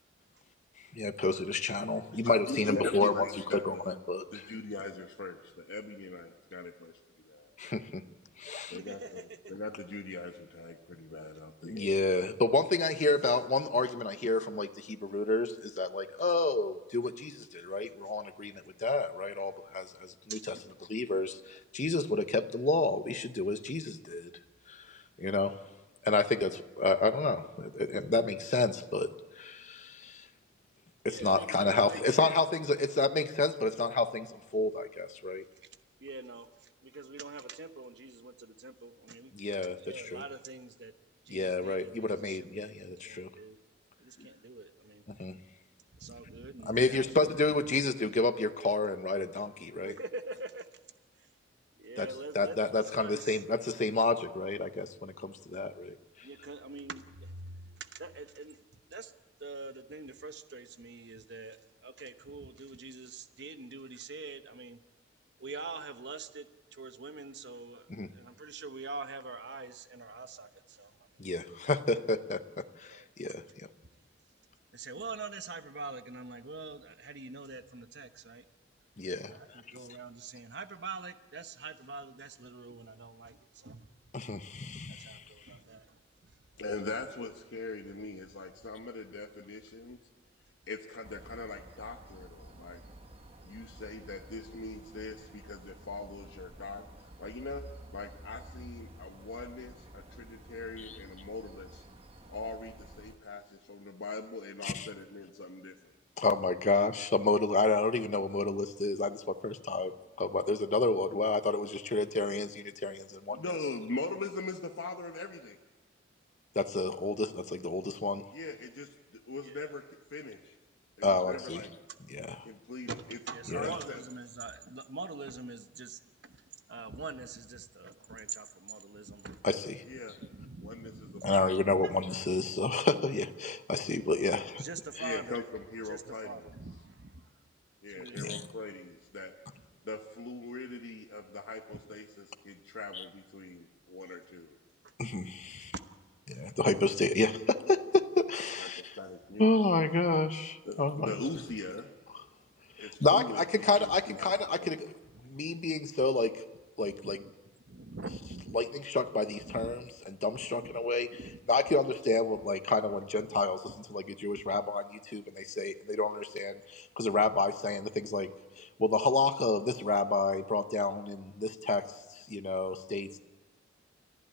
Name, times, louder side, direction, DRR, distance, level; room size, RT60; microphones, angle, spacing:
voice 1, 0.8-3.1 3.5-4.4 7.6-8.0 8.4-8.8 11.6-20.6 20.9-24.3 24.7-25.6 26.0-29.1 29.4-30.3 31.0-35.4 39.3-39.8 40.0-40.2 41.3-43.3 44.2-44.3 45.1-45.4 46.7-49.9 52.0-52.1 52.3-56.3 67.9-68.1 71.2-73.7 79.0-79.8 84.1-85.2 100.9-101.0 104.6-104.9 106.2-109.9 110.2-113.4 116.6-118.2 121.0-121.6 122.1-122.5 123.5-123.7 129.4-129.8 131.2-134.6 138.2-138.4 142.9-143.0 145.0-145.7 146.3-149.0 149.4-151.1 152.8-154.9 155.2-156.4 156.8-157.2 158.5-159.8 160.2-161.1 161.5-168.3 168.6-173.2, left 3 dB, 40° left, 10 dB, 0.8 m, -30 dB
voice 2, 2.1-3.8 4.3-7.5 8.7-12.0 86.6-90.0 90.7-92.8 93.4-96.9 97.2-97.6 97.9-101.8 102.3-105.9 113.3-115.6 118.3-119.8 120.1-120.5 121.0-121.7 122.4-123.2 123.5-124.0 129.9-130.2 130.6-131.4 132.0-132.1 135.0-136.5 137.8-139.4 139.8-144.6 148.6-149.5 150.7-151.9 152.8-154.3 154.6-154.7, left 3 dB, 80° left, 3 dB, 1.0 m, -41 dB
voice 3, 8.7-9.5 20.3-20.6 31.1-32.4 36.0-36.5 36.8-39.3 39.8-40.9 41.3-42.6 43.1-43.6 44.0-45.0 46.0-47.4 49.8-50.7 51.8-53.4 56.2-58.6 58.9-59.1 59.4-61.6 61.8-64.8 65.4-66.5 66.7-67.9 68.1-71.1 72.9-73.1 74.7-78.4 79.3-83.9 84.9-86.0 119.4-119.7 122.9-126.4 126.7-129.5 130.3-131.9 134.5-135.4 135.8-137.2 137.9-138.2 145.7-145.8 146.3-146.4 156.8-157.2 157.6-158.6 159.4-159.7 160.4-160.8 161.1-161.4 163.3-163.4, right 3 dB, 65° right, 10 dB, 1.0 m, -44 dB
sound 1, 91.0-103.2, right 1 dB, 30° right, 1.2 m, -51 dB
29.5 x 11.5 x 8.8 m, 1.3 s
head